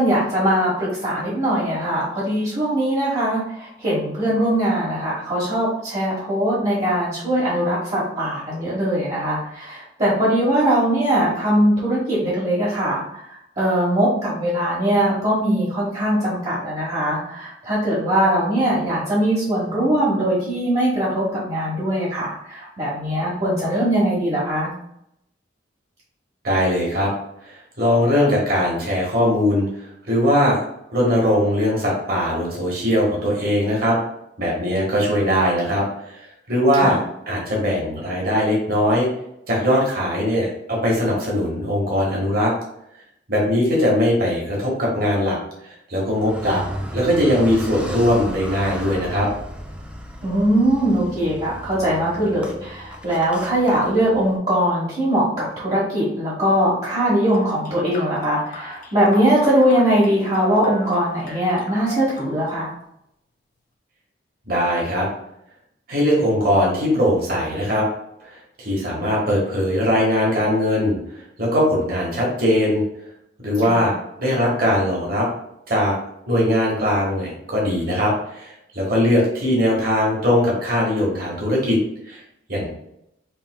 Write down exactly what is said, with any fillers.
อยากจะมาปรึกษานิดหน่อยอะค่ะพอดีช่วงนี้นะคะเห็นเพื่อนร่วมงานนะคะเขาชอบแชร์โพสต์ในการช่วยอนุรักษ์สัตว์ป่ากันเยอะเลยนะคะแต่พอดีว่าเราเนี่ยทำธุรกิจเล็กๆอะค่ะเอ่องบกับเวลาเนี่ยก็มีค่อนข้างจำกัดอะนะคะถ้าเกิดว่าเราเนี่ยอยากจะมีส่วนร่วมโดยที่ไม่กระทบกับงานด้วยอะค่ะแบบเนี้ยควรจะเริ่มยังไงดีล่ะคะได้เลยครับลองเริ่มจากการแชร์ข้อมูลหรือว่ารณรงค์เรื่องสัตว์ป่าบนโซเชียลของตัวเองนะครับแบบนี้ก็ช่วยได้นะครับหรือว่าค่ะอาจจะแบ่งรายได้เล็กน้อยจากยอดขายเนี่ยเอาไปสนับสนุนองค์กรอนุรักษ์แบบนี้ก็จะไม่ไปกระทบกับงานหลักแล้วก็งบหลักแล้วก็จะยังมีส่วนร่วมได้ง่ายด้วยนะครับ อืมโอเคค่ะเข้าใจมากขึ้นเลยแล้วถ้าอยากเลือกองค์กรที่เหมาะกับธุรกิจแล้วก็ค่านิยมของตัวเองล่ะคะแบบเนี้ยจะดูยังไงดีคะว่าองค์กรไหนเนี่ยน่าเชื่อถืออะค่ะได้ครับให้เลือกองค์กรที่โปร่งใสนะครับที่สามารถเปิดเผยรายงานการเงินแล้วก็ผลงานชัดเจนหรือว่าค่ะได้รับการรองรับจากหน่วยงานกลางเนี่ยก็ดีนะครับแล้วก็เลือกที่แนวทางตรงกับค่านิยมทางธุรกิจอย่าง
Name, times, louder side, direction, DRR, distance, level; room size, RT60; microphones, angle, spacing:
voice 1, 0.0-24.7 36.8-37.0 50.2-62.7 73.6-73.8, right 1 dB, 35° right, -8 dB, 1.2 m, -21 dB
voice 2, 26.4-27.1 27.4-30.6 30.9-34.0 34.4-36.1 36.5-37.0 37.3-39.1 39.5-42.5 43.3-45.4 45.6-46.6 46.9-49.3 64.5-65.1 65.9-67.9 68.2-71.0 71.4-72.8 73.4-73.9 74.2-75.3 75.7-75.9 76.3-81.8 82.1-82.2 82.5-82.7, equal, 55° right, -3 dB, 1.5 m, -20 dB
Car, 46.1-54.4, equal, 5° right, 0.5 m, -34 dB
sound 1, 57.3-62.7, left 1 dB, 50° left, 0.7 m, -35 dB
5.4 x 3.3 x 2.3 m, 0.76 s
head